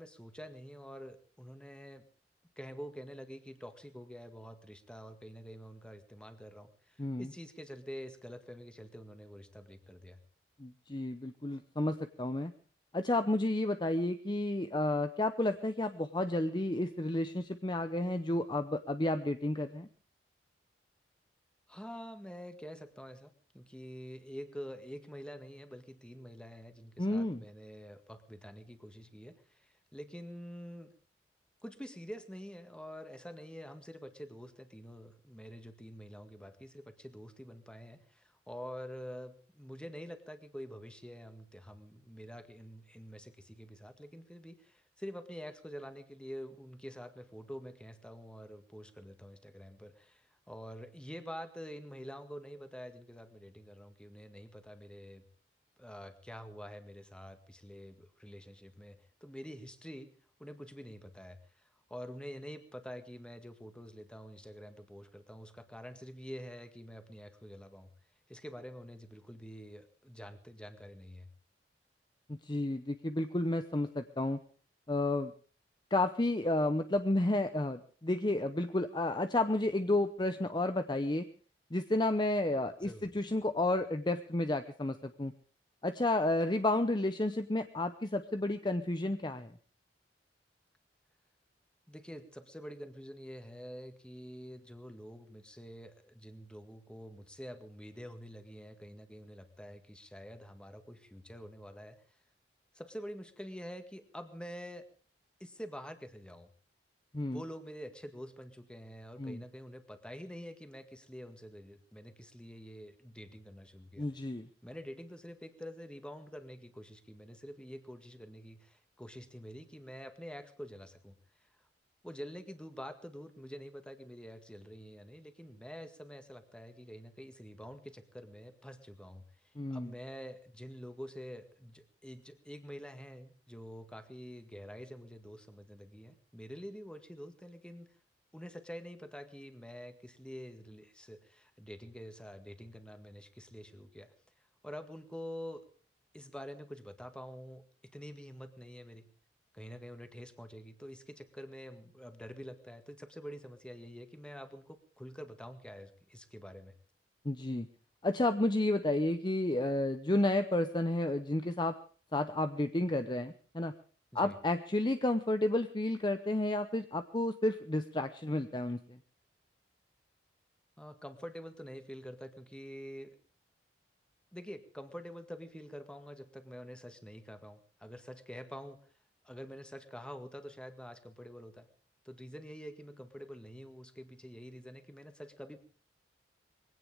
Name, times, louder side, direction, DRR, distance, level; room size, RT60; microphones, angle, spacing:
voice 1, 0.0-2.0 2.6-10.2 21.7-30.9 31.6-55.2 55.8-60.1 60.4-67.9 68.3-71.3 82.8-83.1 91.9-102.0 102.7-104.9 105.4-106.5 107.3-114.1 114.6-121.1 122.0-137.9 138.3-144.1 144.6-145.6 146.1-149.1 149.5-156.7 164.1-164.4 170.8-173.2 174.3-178.8 179.2-181.7 182.0-185.6, equal, 5° left, 8 dB, 1.9 m, -47 dB
voice 2, 7.0-7.3 10.6-12.5 12.9-19.9 27.0-27.4 72.5-74.4 74.9-75.3 75.9-81.2 81.7-85.3 85.8-89.5 107.1-107.4 109.2-109.4 114.0-114.5 129.6-129.9 157.2-157.7 158.0-161.7 162.1-163.7 164.1-168.8, left 1 dB, 25° left, 9 dB, 0.8 m, -31 dB
22.0 x 17.0 x 3.6 m, 0.42 s
head